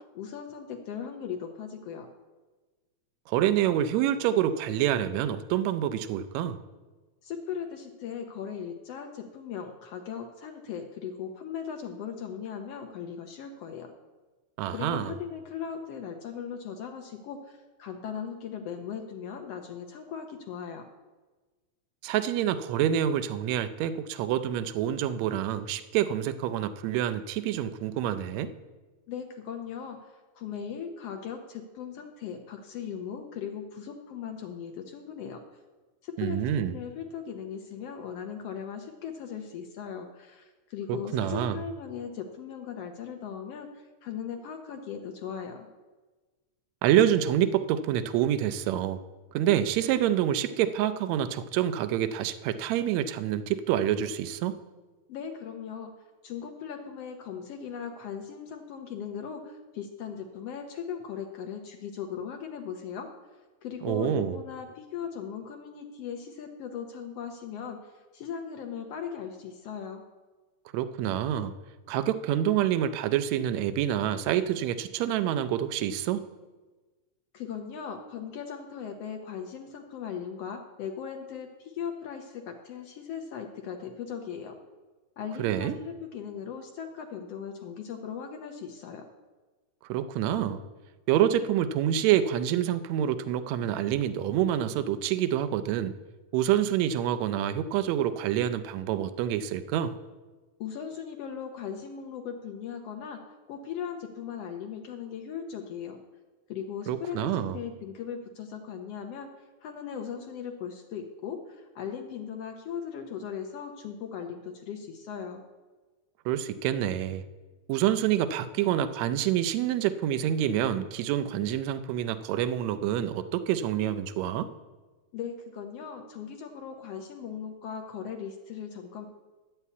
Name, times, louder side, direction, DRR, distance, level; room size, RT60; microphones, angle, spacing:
voice 1, 0.1-2.1 7.2-13.9 14.7-20.8 29.1-35.4 36.0-45.7 55.1-55.9 56.2-63.1 63.6-70.0 77.3-84.6 85.2-89.0 100.6-103.2 103.5-106.0 106.5-109.3 109.6-115.4 125.1-129.1, left 7 dB, 70° left, 4 dB, 1.6 m, -38 dB
voice 2, 3.3-6.6 14.6-15.1 22.0-28.5 36.2-36.8 40.9-41.6 46.8-49.0 49.3-54.6 63.8-64.4 70.7-71.5 71.9-76.2 85.4-85.8 89.9-90.6 91.1-95.9 96.3-100.0 106.9-107.6 116.3-117.2 117.7-124.5, right 11 dB, 75° right, 10 dB, 1.8 m, -27 dB
11.0 x 5.6 x 8.2 m, 1.3 s
omnidirectional pair, 3.4 m